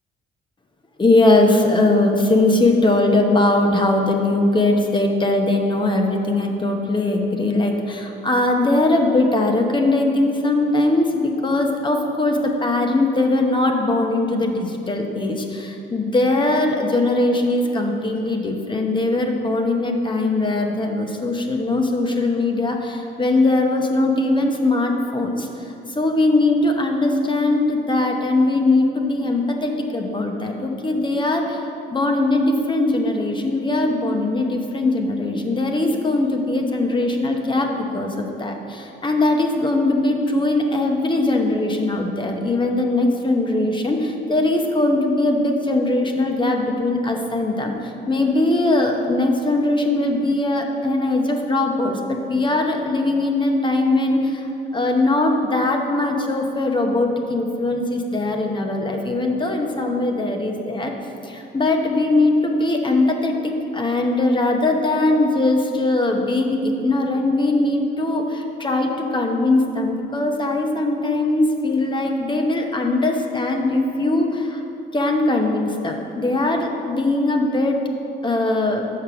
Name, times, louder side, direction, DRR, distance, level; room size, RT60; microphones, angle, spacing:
voice 1, 1.0-60.9 61.2-74.6 74.9-77.8 78.2-78.9, left 2 dB, 25° left, 3 dB, 0.9 m, -20 dB
6.6 x 5.4 x 5.9 m, 2.9 s
cardioid pair, 90°, 20 cm